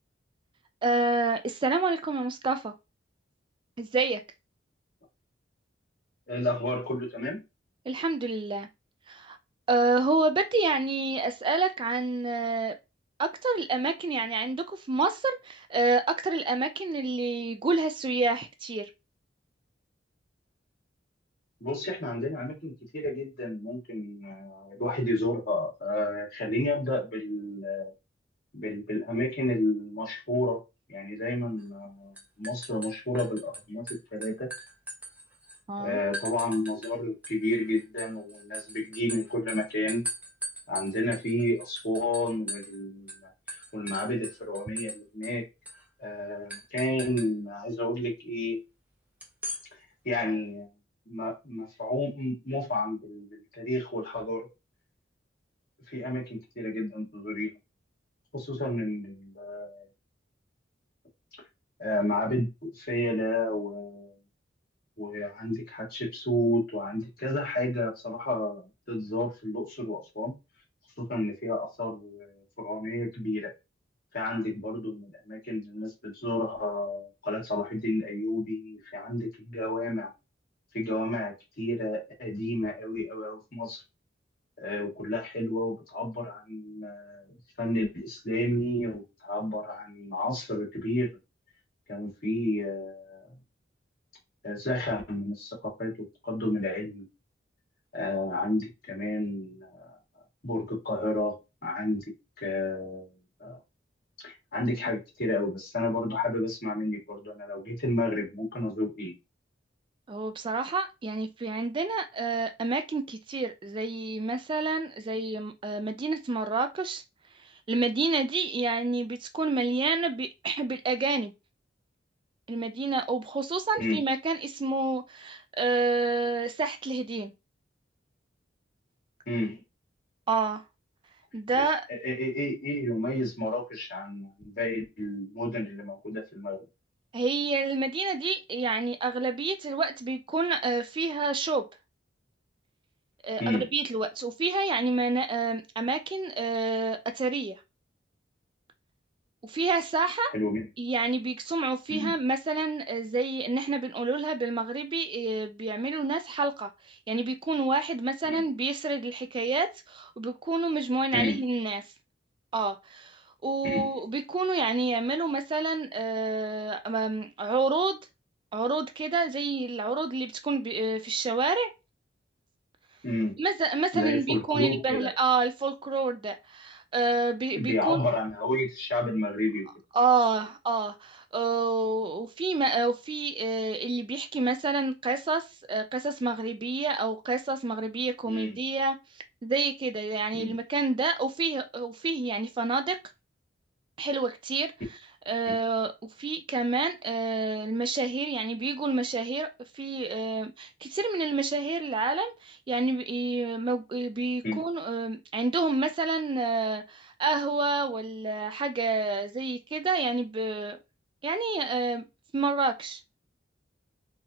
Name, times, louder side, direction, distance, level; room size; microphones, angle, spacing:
voice 1, 0.8-2.7 3.8-4.2 7.9-8.7 9.1-9.4 9.7-12.7 13.2-18.9 35.7-36.0 110.1-117.0 117.7-121.3 122.5-127.3 130.3-130.6 131.3-131.8 137.1-141.7 143.2-147.6 149.4-150.3 150.8-161.8 162.5-168.0 168.5-171.7 173.4-178.0 179.9-189.0 189.4-193.0 194.0-194.7 195.3-195.9 196.2-199.5 199.7-210.8 211.2-212.0 212.3-213.0, right 3 dB, 25° right, 0.3 m, -28 dB
voice 2, 6.3-7.4 21.6-27.9 28.5-30.6 30.9-34.5 35.8-40.0 40.7-43.3 43.7-45.4 46.0-48.6 50.0-50.7 51.1-54.5 55.9-57.5 58.3-59.9 61.8-64.1 65.0-70.3 71.0-73.5 74.1-80.1 80.7-83.8 84.6-87.3 87.6-91.2 91.9-93.3 94.4-95.9 96.2-97.1 97.9-100.0 100.4-101.4 101.6-102.0 102.4-103.1 103.4-103.6 104.2-109.1 123.8-124.0 129.3-129.6 131.9-136.6 143.4-143.7 150.3-150.7 151.9-152.1 158.2-158.4 161.1-161.4 163.6-163.9 173.0-173.4 173.9-175.1 177.5-179.7 188.3-188.6 190.3-190.5 195.5-195.6 204.4-204.6, left 1 dB, 55° left, 1.8 m, -31 dB
sound 1, 31.6-31.9 32.2-33.6 33.9-35.6 36.1-36.9 37.2-42.8 43.1-43.2 43.5-45.0 45.2-45.3 45.7-45.8 46.5-47.3 49.2-49.6, equal, 10° right, 0.9 m, -39 dB
3.9 x 2.8 x 2.7 m
head